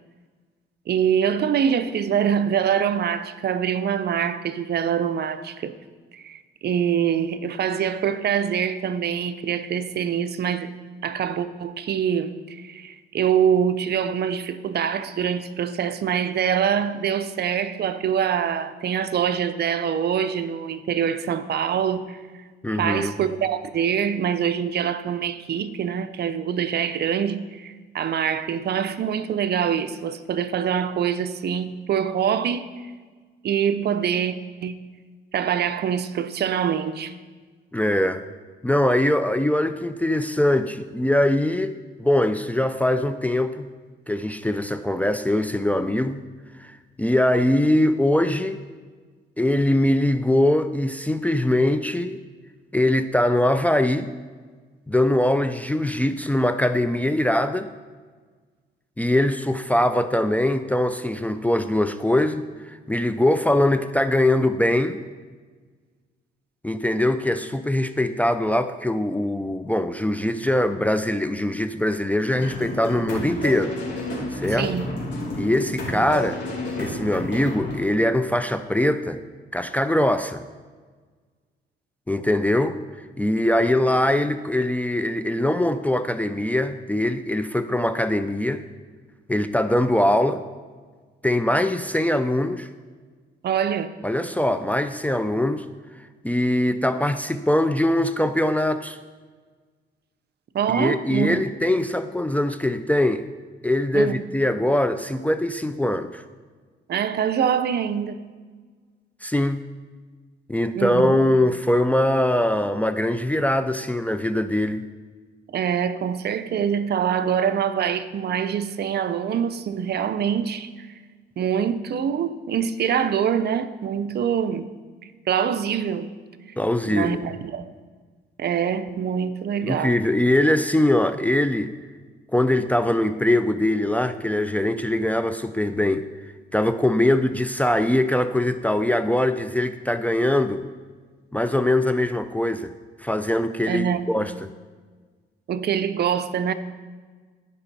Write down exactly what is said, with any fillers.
E eu também já fiz vela vela aromática, abri uma marca de vela aromática. E eu fazia por prazer também, queria crescer nisso, mas acabou que eu tive algumas dificuldades durante esse processo, mas ela deu certo. A Pila tem as lojas dela hoje no interior de São Paulo, faz Uhum. por prazer, mas hoje em dia ela tem uma equipe, né, que ajuda, já é grande a marca. Então eu acho muito legal isso, você poder fazer uma coisa assim por hobby e poder trabalhar com isso profissionalmente. É. Não, aí, aí olha que interessante. E aí, bom, isso já faz um tempo que a gente teve essa conversa, eu e esse meu amigo. E aí, hoje, ele me ligou e simplesmente ele tá no Havaí, dando aula de jiu-jitsu numa academia irada. E ele surfava também, então, assim, juntou as duas coisas. Me ligou falando que tá ganhando bem. Entendeu? Que é super respeitado lá, porque o, o- bom, o jiu-jitsu já brasileiro, o jiu-jitsu brasileiro já é respeitado no mundo inteiro, certo? Sim. E esse cara, esse meu amigo, ele era um faixa preta, casca grossa, entendeu? E aí lá ele, ele, ele, ele não montou a academia dele, ele foi para uma academia, ele está dando aula, tem mais de cem alunos. Olha, Olha só, mais de cem alunos e está participando de uns campeonatos. E, e- ó, e ele mu- tem, sabe quantos anos que ele tem? Ele deve ter hum, agora cinquenta e cinco anos. é, tá jovem ainda. Sim. Uhum. Então foi uma, uma grande virada assim na vida dele. É, com certeza. Está lá agora no Havaí com mais de cem alunos, realmente muito inspirador, né? Muito plausível. Plausível. É, muito Incrível. legal. E ele assim, ó, ele, quando ele estava no emprego dele lá, que ele era gerente, ele ganhava super bem. Tava com medo de sair, aquela coisa e tal. E agora diz ele que está ganhando mais ou menos a mesma coisa, fazendo o que ele É, gosta. o que ele gosta, né?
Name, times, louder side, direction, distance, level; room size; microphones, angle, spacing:
voice 1, 0.9-5.7 6.1-10.7 11.0-22.2 22.8-32.7 33.4-34.3 34.6-34.8 35.3-37.2 74.6-74.9 93.4-93.9 100.5-101.4 103.9-104.2 106.9-108.2 110.7-111.3 115.5-120.9 121.4-124.7 125.3-126.1 126.9-127.6 128.4-129.9 143.7-144.1 145.5-146.5, right 8 dB, 55° right, 0.6 m, -24 dB
voice 2, 22.6-23.2 37.7-38.2 38.6-41.7 42.0-43.7 44.1-46.2 46.6-46.7 47.0-48.6 49.4-52.2 52.7-54.1 54.9-57.7 59.0-65.0 66.6-73.8 74.3-74.7 75.3-76.4 76.8-79.2 79.5-80.4 82.1-82.8 83.2-88.6 89.3-90.4 91.2-92.7 94.0-95.7 96.2-99.0 100.7-103.3 103.6-106.2 109.2-109.6 110.5-114.9 126.6-127.2 129.6-131.7 132.3-136.1 136.5-140.6 141.3-142.7 143.0-144.5, left 1 dB, 5° left, 0.4 m, -22 dB
sound 1, 72.3-77.8, left 1 dB, 70° left, 3.4 m, -31 dB
15.5 x 5.4 x 4.1 m
cardioid pair, 90°, 20 cm